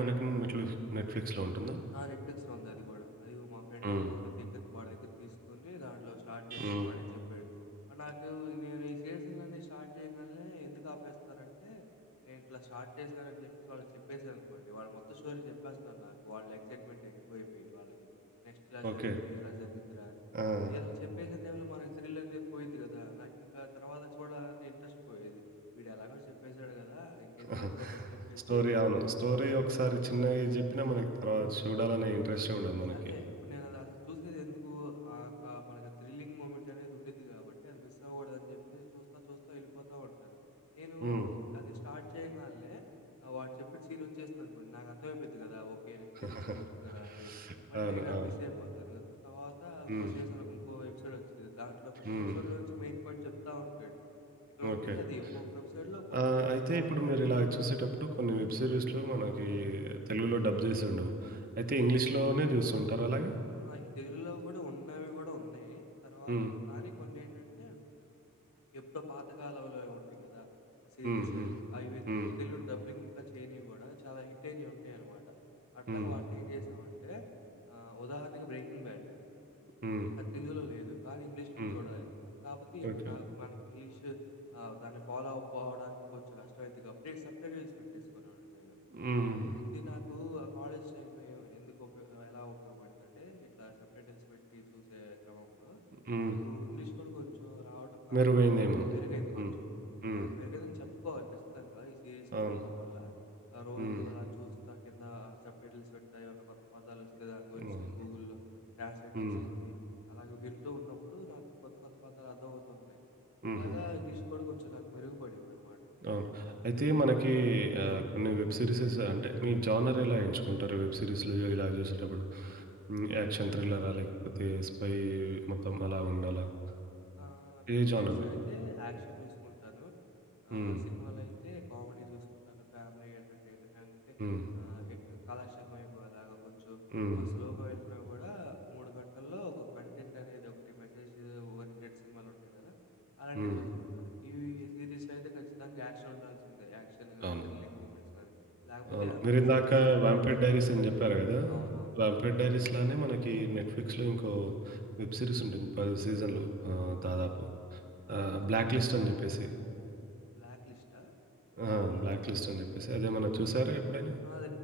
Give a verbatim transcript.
మనకి నెట్‌ఫ్లిక్స్ నెట్‌ఫ్లిక్స్‌లో ఉంటుందా? ఆ! నెట్‌ఫ్లిక్స్‌లో ఉంది అది గూడా. అది మా ఫ్రెండ్ హ్మ్. దగ్గర వాడి దగ్గర తీసుకొని దాంట్లో స్టార్ట్ చేసి హ్మ్. వాడే చెప్పాడు. నాకు నేను ఈ సీరీస్ అన్నీ స్టార్ట్ చేయంగాల్నే ఎందుకు ఆపేస్తున్నారంటే, నేను ఇట్లా స్టార్ట్ చేశానని చెప్పేసి వాళ్ళకి చెప్పేసాననుకోండి, వాళ్ళు మొత్తం స్టోరీ చెప్పేస్తారు నాకు. వాళ్ళ ఎక్సైట్‌మెంట్ ఎక్కువైపోయి వాళ్ళకి. నెక్స్ట్ ఇలా ఓకే. జరుగుద్ది, ఇలా జరుగుద్దిరా అని. ఆ! ఇలా చెప్పేసే టైంలో మనకి థ్రిల్ అనేది పోయిద్ది గదా! నాకింకా తర్వాత చూడాలని ఇంట్రెస్ట్ పోయేది. వీడు ఎలాగో చెప్పేసాడు గదా! ఇంకెందుకులే అని చెప్పేసి స్టోరీ అవును. స్టోరీ ఒకసారి చిన్నగా జెప్పినా మనకి తర్వాత చూడాలనే ఇంట్రెస్టే ఉండదు మనకి. అదే. ఇప్పుడు నేనది అసలు చూసేదెందుకు? ఆ ఒక మనకి థ్రిల్లింగ్ మూమెంట్ అనేది ఉండిద్ది గాబట్టి, అది మిస్ అవ్వకూడదని జెప్పేసి చూస్తా, చూస్తా ఎళ్ళిపోతా ఉంటాను. నేను హ్మ్. అది స్టార్ట్ చేయంగాల్నే ఆహ్, వాడు చెప్పిన సీన్ వచ్చేసిందనుకోండి, నాకు అర్థమైపోద్ది గదా! ఓకే. నెక్స్ట్ సీన్ జరుగుతుందిరా అనేది. అంటే అవును. నేను అది అవును. మిస్ అయిపోతాను. తర్వాత హ్మ్. చూసేసిన ఇంకో ఎపిసోడ్ వచ్చిద్ది. దాంట్లో ప్రతి హ్మ్. ఎపిసోడ్ గురించి మెయిన్ పాయింట్ చెప్తా ఉంటాడు. కాబట్టి ఓకే. అది ఒక్కొక్క ఎపిసోడ్‌లో ఆ! ఒక్కొక్కటి అయితే చెప్తా ఇప్పుడు ఉంటాడు. మీరిలా చూసేటప్పుడు కొన్ని వెబ్ సీరీస్‌లు మనకి తెలుగులో డబ్ జేసి ఉండవు. అయితే ఇంగ్లీష్‌లోనే జూస్తుంటారా అలాగే? ఆ! తెలుగులో గూడా ఉన్నవి గూడా ఉన్నాయి. తర్వాత హ్మ్. కానీ కొన్నేంటంటే ఎప్పుడో పాత కాలంలోవి ఉంటాయి కదా! హ్మ్. సీరీస్ హ్మ్. అవి తె హ్మ్. తెలుగు డబ్బింగ్ ఇంకా చేయనివి గూడా చాలా హిట్ అయినయి ఉంటాయనమాట. అట్లాగా హ్మ్. వాటిని ఏం చేసామంటే ఆహ్, ఉదాహరణకి 'బ్రేకింగ్ బ్యాడ్' హ్మ్. అది తెలుగులో లేదు. కానీ ఇంగ్లీష్‌లో హ్మ్. చూడాలి. కాపోతే ఓకే. నాకు మనకి ఇంగ్లీష్ ఆహ్, దాన్ని ఫాలో అవ్వకపోవడానికి కొంచెం కష్టమైద్ది కాబట్టి సబ్‌టైటిల్స్ పెట్టేసుకునేవాడిని నేను. హ్మ్. ఇది నాకు ఆ కాలేజ్ టైమ్‌లో ఎ ఎందుకు ఉపయో ఎలా ఉపయోగపడిందంటే, ఇట్లా సబ్‌టైటిల్స్ పెట్టి చూసే క్రమంలో హ్మ్. నాకు ఇంగ్లీష్ కూడా కొంచెం రావడం నాకు మెరుగైందేమో. మెరుగైంది హ్మ్. కొంచెం. హ్మ్. ఆహ్, మెరుగైందని చెప్పుకోవాలి ఖచ్చితంగా ఈ సీరీస్ అవును. చూడడం వల్ల. ఆహ్, రోజు హ్మ్. అలా చూస్తా కింద సబ్‌టైటిల్స్ పెడతా ఏమన్నా కొత్త పదాలొస్తే దాని గురించి హ్మ్. గూగుల్‌లో ట్రాన్స్‌లేట్ హ్మ్. చేసుకొని, అలాగే వింటూ ఉన్నప్పుడు నాకు కొత్త కొత్త పదాలు అర్థమవుతున్నాయి. హుహు. అలాగా ఇంగ్లీష్ కూడా కొంచెం నాకు మెరుగుపడిందనమాట. అవును. అయితే మనకి ఆహ్, కొన్ని వెబ్ సీరీసెస్ అంటే మీ జానర్ ఎలా ఎంచుకుంటారు వెబ్ సీరీస్‌లో ఇలా జూసేటప్పుడు? హ్మ్. యాక్షన్ థ్రిల్లరా? లేకపోతే స్పై మొత్తం అలా ఉండాలా? ఆహ్, ఏ జానర్? టీవీస్‌లో అయితే యాక్షన్ జూసుకుంటాను. ఆహ్, హ్మ్. సినిమాలైతే కామెడీ జూసుకుంటాను. ఫ్యామిలీ ఎంటర్‌టైన్ అంటే హ్మ్. ఆహ్, ఎ కాలక్షేపం అయిపోయేలాగా కొంచెం హ్మ్. ఆహ్, స్లోగా వెళ్ళినా గూడా మూడు గంటల్లో ఒక కంటెంట్ అనేది ఒకటి మెసేజ్ ఓరియెంటెడ్ సినిమాలుంటాయి గదా! అలాంటివి హ్మ్. జూసుకుంటాను. టీవీ సీరీస్‌లో అయితే ఖచ్చితంగా యాక్షన్ ఉండాల్సిందే. యాక్షన్ గాని, అవును. థ్రిల్లింగ్ మూమెంట్స్ గాని. లేకపోతే అవును. ఏమన్నా మీరిందాక మెసేజ్ 'వాంపైర్ డైరీస్' అని జెప్పారు గదా! అవునవును. 'వాంపైర్ డైరీస్' లానే మనకి నెట్‌ఫ్లిక్స్‌లో ఇంకో వెబ్ సీరీస్ ఉంటుంది. పది సీజన్‌లు ఆహ్, దాదాపు. ఆహ్, 'బ్లాక్ లిస్ట్' అని జెప్పేసి. 'బ్లాక్ లిస్టా'? ఆ! 'బ్లాక్ లిస్ట్' అని జెప్పేసి. అదేమన్నా చూసారా ఎప్పుడైనా? ఆ! అది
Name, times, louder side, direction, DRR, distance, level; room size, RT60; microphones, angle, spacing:
voice 1, 0.0-1.8 3.8-4.1 6.5-6.9 18.8-19.2 20.3-20.7 27.5-28.0 28.5-33.0 41.0-41.3 46.2-46.6 47.1-48.3 49.9-50.1 52.1-52.4 54.6-55.0 56.1-63.3 66.3-66.5 71.0-71.5 72.1-72.3 75.9-76.1 79.8-80.1 81.6-81.7 82.8-82.9 88.9-89.6 96.1-96.4 98.1-99.0 99.4-99.5 100.0-100.3 102.3-102.6 103.8-104.0 107.6-107.9 109.1-109.5 113.4-113.7 116.0-122.6 122.9-124.1 124.4-126.5 127.7-128.2 130.5-130.9 134.2-134.5 136.9-137.3 143.3-143.6 147.2-147.4 148.9-151.7 152.0-157.8 158.1-159.5 161.6-164.2, right 2 dB, 40° right, 5 dB, 0.9 m, -32 dB
voice 2, 1.9-7.5 7.9-11.9 12.2-18.1 18.4-20.2 20.6-25.5 25.7-28.7 29.3-29.6 32.9-40.4 40.8-42.9 43.2-47.3 47.7-54.0 54.6-57.2 63.6-66.4 66.7-67.8 68.7-70.5 71.0-75.3 75.7-77.2 77.7-79.2 80.2-82.1 82.4-84.2 84.5-88.8 89.7-95.8 96.2-98.5 98.9-99.7 100.1-103.1 103.5-108.4 108.8-109.8 110.1-113.0 113.5-115.8 127.2-130.0 130.4-134.2 134.5-136.8 137.1-142.7 143.2-148.3 148.6-150.7 151.5-152.0 158.1-159.0 160.3-161.2 164.2-164.5, left 2 dB, 80° left, 4 dB, 1.3 m, -46 dB
14.5 x 13.5 x 5.8 m, 2.9 s
head